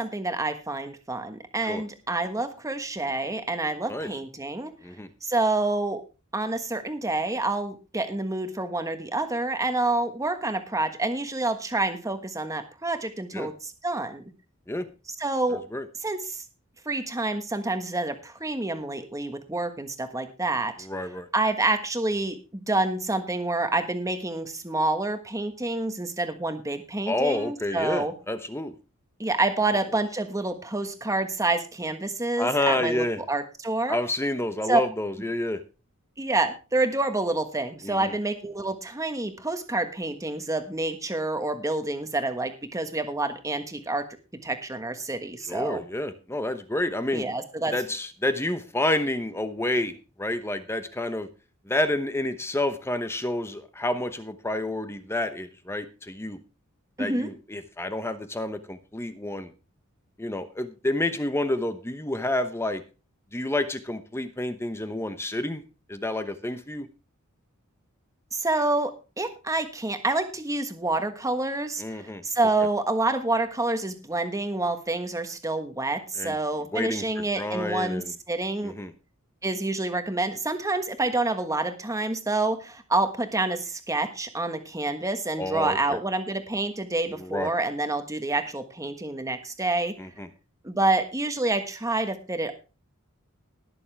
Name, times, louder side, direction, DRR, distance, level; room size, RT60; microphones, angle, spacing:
voice 1, 0.0-4.7 5.2-6.0 6.3-14.2 15.2-15.6 16.0-16.4 16.8-20.9 21.3-28.1 29.2-34.0 34.7-34.8 36.2-44.0 44.4-45.8 47.1-47.7 57.0-57.3 68.3-78.7 79.4-89.9 90.6-92.5, right 2 dB, 15° right, 8 dB, 1.4 m, -28 dB
voice 2, 15.5-15.9 20.8-21.3 27.1-28.7 32.4-33.2 33.9-35.6 37.8-38.1 45.5-47.3 47.7-51.3 51.6-56.4 57.0-59.5 60.2-62.8 63.3-65.6 65.9-66.9 71.8-72.2 76.2-76.4 76.7-78.1 78.6-78.9 85.4-86.0 87.1-87.5 90.0-90.3, left 1 dB, 10° left, 9 dB, 0.9 m, -29 dB
20.0 x 7.1 x 3.4 m, 0.32 s
head